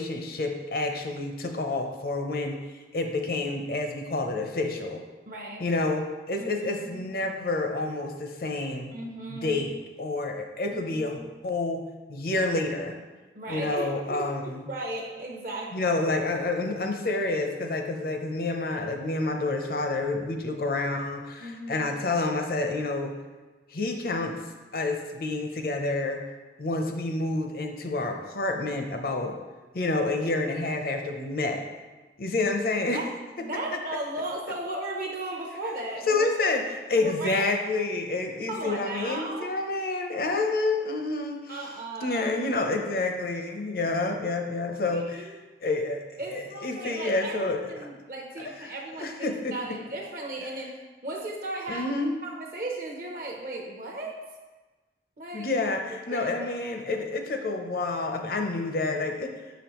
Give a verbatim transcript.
relationship actually took off, or when it became, as we call it, official. Right. You know, it's, it's, it's never almost the same mm-hmm. date, or it could be a whole year later. Right. You know, um, right. Exactly. You know, like I, I, I'm serious, because like, cause like me and my like me and my daughter's father, we joke around, mm-hmm. and I tell him, I said, you know, he counts us being together once we moved into our apartment about, you know, a year and a half after we met. You see what I'm saying? That, that's a little. So what were we doing before that? So listen, exactly. It, you oh, see what I mean? You see what I mean? Uh-huh. Mm-hmm. Uh-uh. Yeah, you know, exactly. Yeah, yeah, yeah. So, uh, it's so you see, yeah, so. Like, to your point, everyone thinks about it differently. And then once you start having mm-hmm. conversations, you're like, wait, what? Like, yeah, no, I mean, it, it took a while. I mean, I knew that, like,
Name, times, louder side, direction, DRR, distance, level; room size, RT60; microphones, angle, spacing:
voice 1, 0.0-2.6 2.9-5.0 5.6-8.9 9.3-11.8 12.1-13.0 13.5-14.6 15.7-23.1 23.7-24.3 24.7-26.2 26.6-29.4 29.7-31.6 32.2-33.0 36.1-36.6 36.9-41.6 42.0-46.0 46.3-47.9 48.6-48.7 49.0-49.5 51.7-52.1 55.3-59.3, left 2 dB, 55° left, 4 dB, 0.6 m, -28 dB
voice 2, 5.3-5.6 6.4-7.1 8.9-9.6 10.7-11.2 13.3-15.9 21.4-21.9 32.9-33.0 33.4-36.5 37.0-37.5 38.5-39.5 41.5-42.3 43.8-43.9 44.8-45.4 46.2-50.8 51.0-51.8 52.2-54.2 55.2-55.5 56.1-56.5, right 2 dB, 50° right, 0 dB, 0.7 m, -36 dB
6.7 x 5.1 x 3.0 m, 1.2 s
head